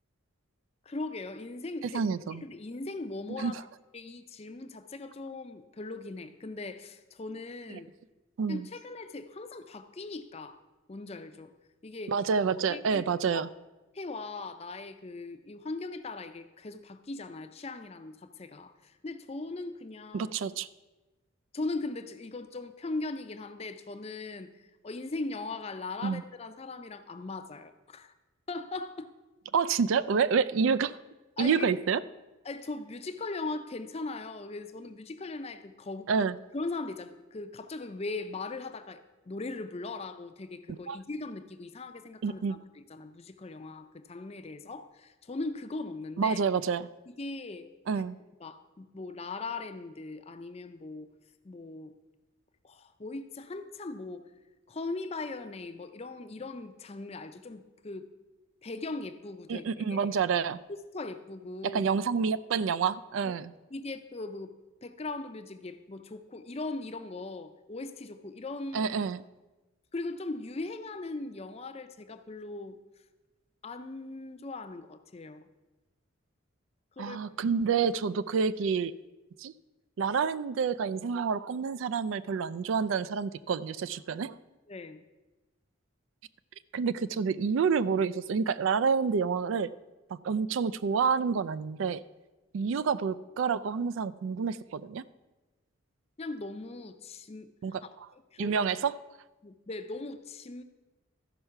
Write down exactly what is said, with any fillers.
그러게요. 인생, 그, 세상에서. 근데 인생 뭐뭐라는 이 질문 자체가 좀 별로긴 해. 근데 저는 그냥 음, 최근에 제, 항상 바뀌니까 뭔지 알죠? 이게 맞아요, 맞아요. 네, 내 맞아요. 상태와 나의 그 이 환경에 따라 이게 계속 바뀌잖아요. 취향이라는 자체가. 근데 저는 그냥 그렇죠, 그렇죠. 저는 근데 저- 이건 좀 편견이긴 한데 저는 어, 인생 영화가 음. 라라랜드란 사람이랑 안 맞아요. 어, 진짜? 왜, 왜? 이유가, 아니, 이유가 그- 있어요? 아니 저 뮤지컬 영화 괜찮아요. 그래서 저는 뮤지컬 영화에 그 거, 그 응. 그런 사람들 있잖아요. 그 갑자기 왜 말을 하다가 노래를 불러라고 되게 그거 이질감 느끼고 이상하게 음, 생각하는 음. 사람들도 있잖아요. 뮤지컬 영화 그 장르에 대해서 저는 그건 없는데 맞아요, 맞아요. 이게 응. 막 뭐 라라랜드 아니면 뭐 뭐 뭐 있지 한참 뭐 Call Me by Your Name 뭐 이런 이런 장르 알죠? 좀 그 배경 예쁘고 응, 되게 응, 응, 뭔지 알아요. 포스터 예쁘고 약간 영상미 예쁜 영화? 응. 비디에프 뭐 백그라운드 뮤직 예, 뭐 좋고 이런 이런 거 오에스티 좋고 응, 이런 응. 그리고 좀 유행하는 영화를 제가 별로 안 좋아하는 것 같아요. 그래 아, 근데 저도 그 얘기, 뭐지? 라라랜드가 인생 영화로 꼽는 사람을 별로 안 좋아한다는 사람도 있거든요, 제 주변에. 네. 근데 그 저는 이유를 모르겠었어요. 그러니까 라라랜드 영화를 막 엄청 좋아하는 건 아닌데, 이유가 뭘까라고 항상 궁금했었거든요. 그냥 너무 짐 뭔가 아, 그 유명해서? 네, 너무 짐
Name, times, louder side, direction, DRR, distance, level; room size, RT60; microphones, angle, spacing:
voice 1, 0.9-2.0 2.4-3.6 3.9-7.9 8.5-10.6 10.9-11.5 11.8-12.1 12.7-13.0 13.3-13.4 13.9-20.3 21.5-24.5 24.8-28.1 28.5-29.1 31.4-31.7 32.4-36.1 36.5-39.0 39.3-46.4 47.1-47.7 48.4-51.1 51.4-51.9 52.6-54.3 54.7-58.1 58.6-60.1 60.7-61.8 63.2-63.4 63.7-64.5 64.8-68.9 69.9-72.8 73.6-75.5 77.0-77.3 84.7-85.0 96.2-97.5 97.8-98.7 99.4-100.6, left 3 dB, 30° left, 10 dB, 0.5 m, -39 dB
voice 2, 1.9-2.4 3.4-3.5 7.7-7.8 8.4-8.7 12.1-13.5 20.1-20.7 26.0-26.2 29.5-31.0 31.4-32.0 36.1-36.3 40.7-41.0 42.2-42.6 46.2-46.9 47.9-48.2 59.5-60.6 61.6-63.5 68.7-69.2 77.0-78.9 79.4-79.5 80.0-84.4 86.7-89.7 90.1-92.0 92.5-95.0 97.6-98.1 98.4-98.9, right 6 dB, 70° right, 15 dB, 0.3 m, -28 dB
13.5 x 5.5 x 5.7 m, 1.1 s
head